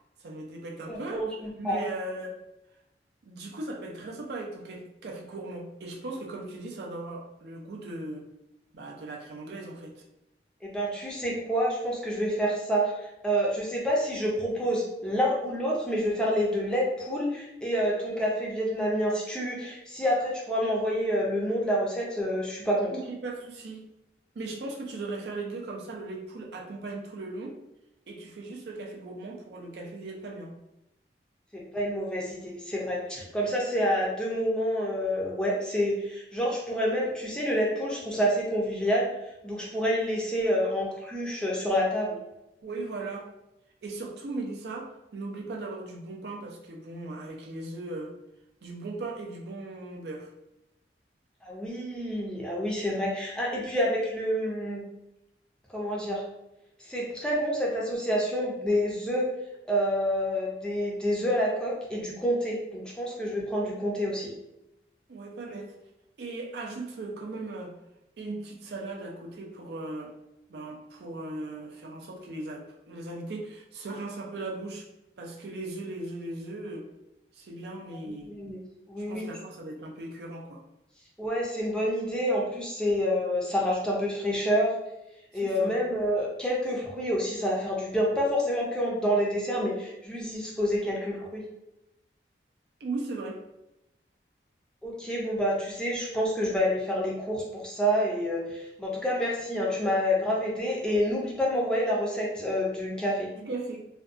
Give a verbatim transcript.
Ça me débecte un peu. Ouais, je Mais comprends. euh, du coup, ça peut être très sympa avec ton ca- café gourmand. Et je pense que, comme tu dis, ça doit avoir le goût de, bah, de la crème anglaise, en fait. Eh ben, tu sais quoi? Je pense que je vais faire ça. Euh, je sais pas si je propose l'un ou l'autre, mais je vais faire les deux, lait de poule et euh, ton café vietnamien. Si tu, si après tu pourras m'envoyer euh, le nom de la recette, euh, je suis pas contre. Oui, pas de souci. Mais je pense que tu devrais faire les deux comme ça, le lait de poule accompagne tout le long et tu fais juste le café gourmand pour le café vietnamien. C'est pas une mauvaise idée, c'est vrai. Comme ça, c'est à deux moments. Euh, ouais, c'est genre je pourrais même, tu sais, le lait de poule, je trouve ça assez convivial, donc je pourrais le laisser euh, en cruche euh, sur la table. Oui, voilà. Et surtout, Mélissa, n'oublie pas d'avoir du bon pain parce que, bon, avec les œufs, euh, du bon pain et du bon beurre. Ah oui, ah oui, c'est vrai. Ah, et puis avec le, comment dire, c'est très bon cette association des œufs, euh, des, des œufs à la coque et du comté. Donc je pense que je vais prendre du comté aussi. Ouais, pas bête. Et ajoute euh, quand même euh, une petite salade à côté pour, euh, ben, pour euh, faire en sorte que les, a- les invités se rincent un peu la bouche. Parce que les œufs, les œufs, les œufs, euh, c'est bien, Ah mais oui, je oui, pense qu'à oui. force, ça va être un peu écœurant, quoi. Ouais, c'est une bonne idée. En plus, c'est, euh, ça rajoute un peu de fraîcheur. C'est Et euh, ça. même euh, quelques fruits aussi, ça va faire du bien. Pas forcément que en- dans les desserts, mais juste y se poser quelques fruits. Oui, c'est vrai. Ok, bon bah tu sais, je pense que je vais aller faire les courses pour ça. Et euh, bon, en tout cas, merci, hein, tu m'as grave aidé. Et n'oublie pas de m'envoyer la recette euh, du café. Du café.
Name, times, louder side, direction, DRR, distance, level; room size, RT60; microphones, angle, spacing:
voice 1, 0.2-2.4 3.2-8.2 8.7-10.0 22.9-23.9 24.4-27.6 28.1-30.5 42.6-43.3 43.8-48.1 48.6-50.3 65.1-65.7 66.2-67.7 68.2-70.1 70.5-74.9 75.2-76.9 77.3-78.3 79.1-80.6 85.3-85.8 92.8-93.4 103.4-103.8, right 2 dB, 65° right, 1 dB, 0.4 m, -38 dB
voice 2, 0.9-1.3 1.6-1.8 10.6-12.9 13.2-22.9 31.5-39.1 39.4-42.2 51.4-54.8 55.7-56.2 56.8-59.3 59.7-64.3 78.3-78.6 78.9-79.3 81.2-84.7 85.3-91.5 94.8-103.3, equal, 5° left, -4 dB, 0.4 m, -28 dB
2.5 x 2.2 x 2.4 m, 0.90 s
head